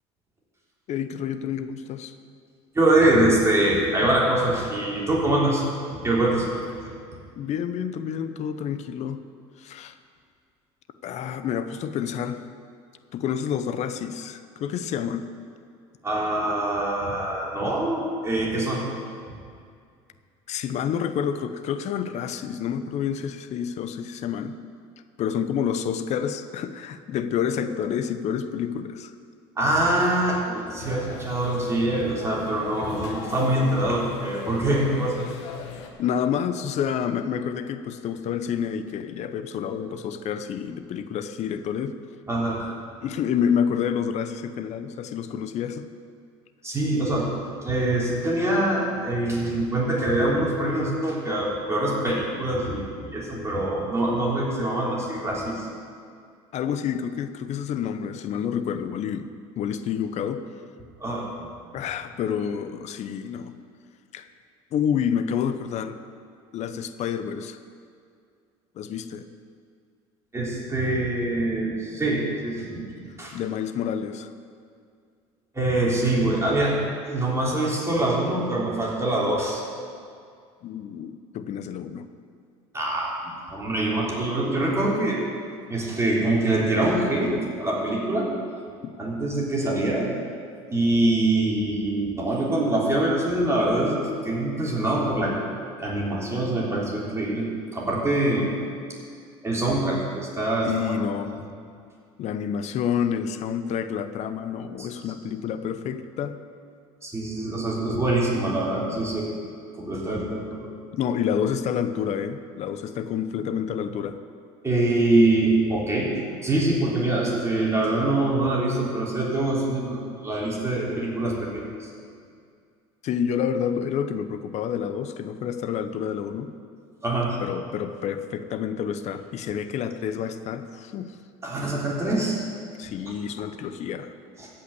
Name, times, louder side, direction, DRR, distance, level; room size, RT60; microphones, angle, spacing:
voice 1, 0.9-2.1 7.4-9.2 9.6-9.9 11.0-12.4 13.1-15.3 20.5-24.6 25.2-29.1 36.0-42.0 43.0-45.9 56.5-59.3 59.6-60.4 61.7-63.5 64.1-64.3 64.7-66.0 66.5-67.6 68.8-69.3 73.3-74.3 80.6-82.1 88.8-88.9 100.6-101.5 102.2-106.4 110.9-114.2 123.0-126.5 127.4-131.2 132.8-134.1, left 8 dB, 55° left, 10 dB, 0.8 m, -28 dB
voice 2, 2.7-5.7 5.9-6.5 16.0-18.8 29.6-35.2 42.3-42.7 46.6-47.3 47.6-55.7 61.0-61.3 70.3-72.8 73.2-73.3 75.5-76.8 77.1-79.6 82.7-83.1 83.5-85.2 85.7-88.3 89.0-90.1 90.7-95.4 95.8-98.5 99.4-100.9 101.3-101.4 104.8-104.9 107.0-109.3 109.8-110.7 114.6-116.1 116.4-121.9 127.0-127.4 131.4-132.4 132.8-133.1 134.4-134.5, right 1 dB, 20° right, -4 dB, 3.4 m, -24 dB
sound 1, 30.8-35.9, left 6 dB, 85° left, 1.3 m, -38 dB
15.0 x 5.8 x 8.3 m, 2.2 s
supercardioid pair, 85°, 14 cm